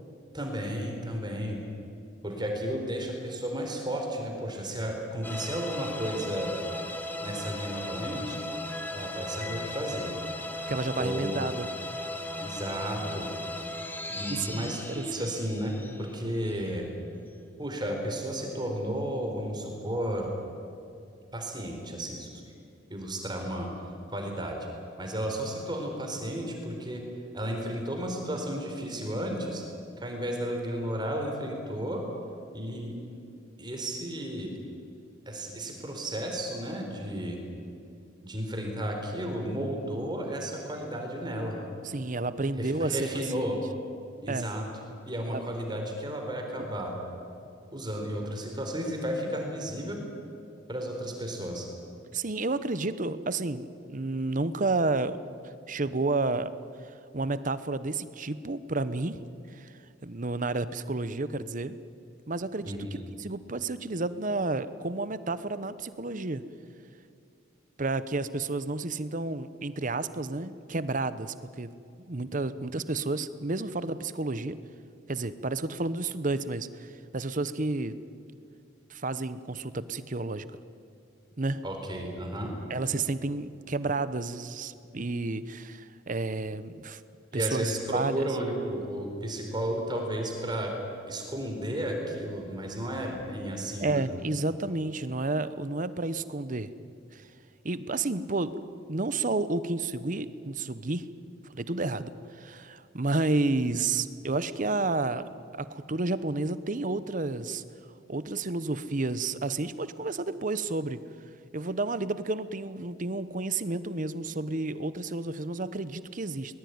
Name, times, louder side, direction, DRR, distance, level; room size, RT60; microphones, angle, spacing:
voice 1, 0.3-1.6 2.2-6.5 7.2-8.4 8.9-10.1 11.0-11.4 12.4-13.3 14.1-16.9 17.6-20.3 21.3-22.4 22.9-23.7 24.1-24.7 25.0-27.0 27.3-29.6 30.0-32.0 32.5-32.9 33.6-34.5 35.3-37.4 38.2-41.6 42.6-43.6 44.2-44.6 45.1-46.9 47.7-50.0 50.7-51.7 62.6-63.0 81.6-82.5 87.3-90.7 91.1-94.0, equal, 20° right, 2 dB, 4.1 m, -33 dB
sound 1, 5.2-16.6, left 1 dB, 10° left, 1.8 m, -37 dB
voice 2, 10.7-11.7 14.1-15.3 41.8-43.6 44.3-44.5 45.3-45.4 52.1-55.2 55.7-56.5 56.8-59.2 59.5-59.7 60.0-61.8 62.3-62.7 63.2-66.4 67.8-71.7 72.1-74.6 75.1-78.0 78.9-80.5 81.4-81.6 82.7-87.0 87.3-88.3 93.8-97.3 97.6-98.5 98.9-101.1 101.4-107.6 108.1-111.0 111.5-116.6, right 3 dB, 40° right, 14 dB, 0.9 m, -31 dB
22.5 x 20.5 x 9.5 m, 2.5 s
head